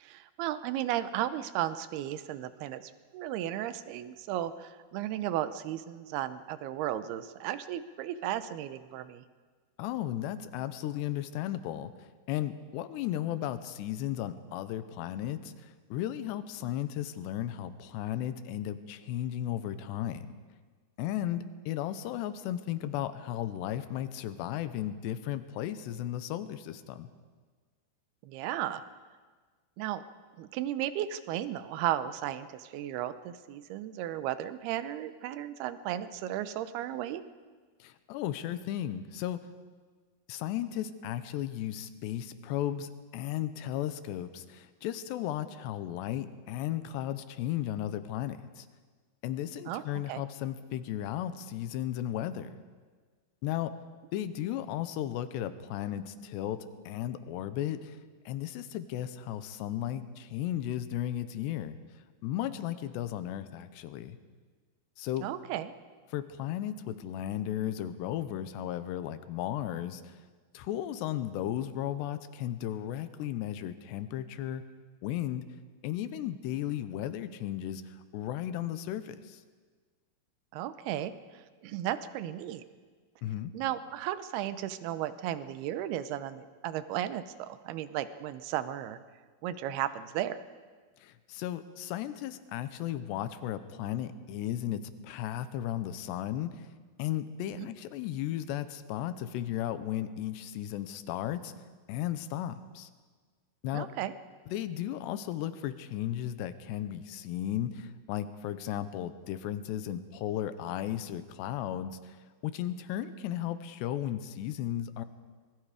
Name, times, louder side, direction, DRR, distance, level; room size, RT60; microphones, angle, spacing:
voice 1, 0.0-2.8 3.1-9.2 28.2-28.8 29.8-30.0 30.4-37.2 49.7-49.8 50.1-50.2 65.2-65.7 80.5-81.1 81.6-82.6 83.5-89.0 89.4-90.4 97.5-97.7 103.7-104.1, right 12 dB, 75° right, 13 dB, 2.6 m, -34 dB
voice 2, 9.8-20.3 21.0-27.1 37.8-39.4 40.3-48.7 49.2-52.6 53.4-53.7 54.1-56.6 56.9-58.0 58.3-61.8 62.2-64.2 65.0-65.3 66.1-70.1 70.5-74.6 75.0-75.4 75.8-79.4 83.2-83.5 91.0-96.7 97.0-101.5 101.9-102.9 103.6-103.9 104.5-112.2 112.4-115.1, left 12 dB, 85° left, 12 dB, 3.0 m, -35 dB
25.5 x 21.5 x 5.0 m, 1.5 s
omnidirectional pair, 5.0 m